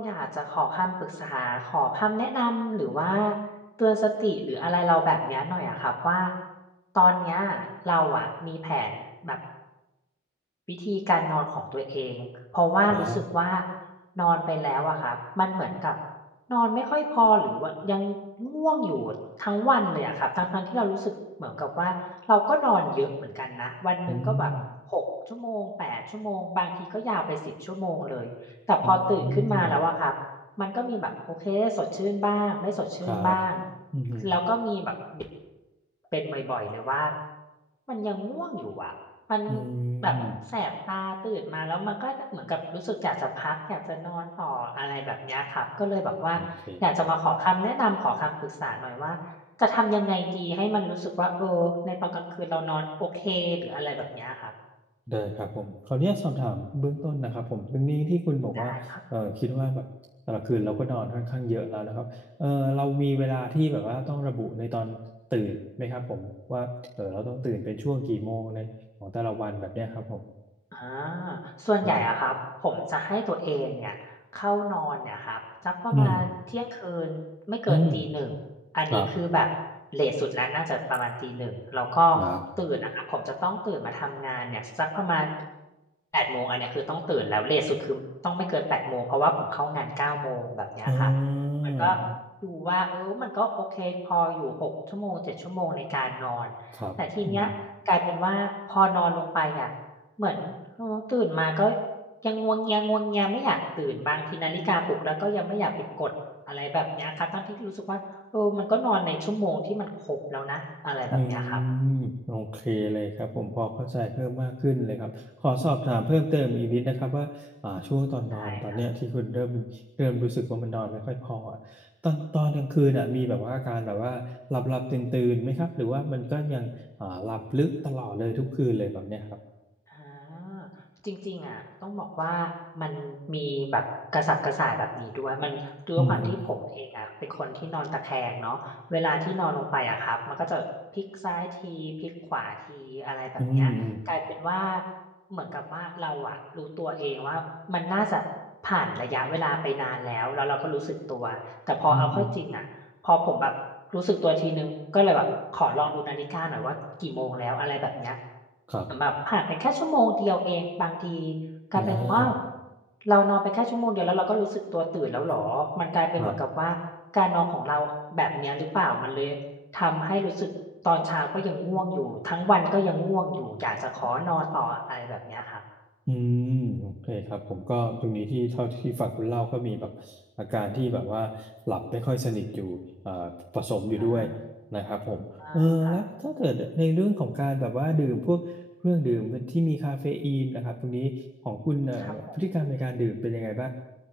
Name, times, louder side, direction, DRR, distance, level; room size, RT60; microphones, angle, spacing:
voice 1, 0.0-3.4 3.8-6.3 6.9-9.4 10.7-12.3 12.5-13.6 14.2-15.9 16.5-21.1 21.4-21.9 22.3-24.5 24.9-25.0 25.3-28.3 28.7-30.1 30.6-33.6 34.2-35.2 36.1-37.1 37.9-38.9 39.3-39.6 40.0-40.1 40.5-49.2 49.6-54.5 58.6-59.0 70.7-72.3 72.6-77.2 77.5-78.3 78.7-79.5 79.9-82.2 82.6-85.3 86.1-91.1 91.6-92.0 92.4-95.2 95.4-97.5 97.9-99.7 100.2-100.5 100.8-101.8 102.2-105.7 106.0-106.1 106.5-108.0 108.3-111.6 118.4-118.8 129.9-130.7 131.0-132.5 132.7-133.8 134.1-140.6 140.9-143.3 143.5-143.7 144.1-144.8 145.3-147.4 147.7-148.2 148.6-152.7 153.0-153.5 153.9-155.3 155.5-156.7 157.0-158.2 158.9-161.3 161.7-162.4 163.0-166.8 167.1-169.4 169.7-170.5 170.8-175.6 184.0-184.3 185.4-186.0 192.3-192.4, equal, 15° left, 0 dB, 2.5 m, -27 dB
voice 2, 24.1-24.6 28.8-29.7 33.0-33.4 33.9-34.3 39.5-40.3 46.4-46.8 55.1-59.9 60.3-65.0 65.3-66.7 67.0-68.7 69.0-70.3 71.8-72.0 75.9-76.2 77.7-78.0 78.9-79.1 82.1-82.4 90.9-92.1 96.7-97.5 111.1-126.7 127.0-129.3 136.0-136.4 143.4-144.0 151.9-152.3 158.7-158.9 161.8-162.3 166.2-166.3 176.1-182.8 183.0-184.3 184.7-193.7, equal, 10° right, -1 dB, 1.4 m, -28 dB
23.0 x 14.0 x 9.4 m, 0.99 s
head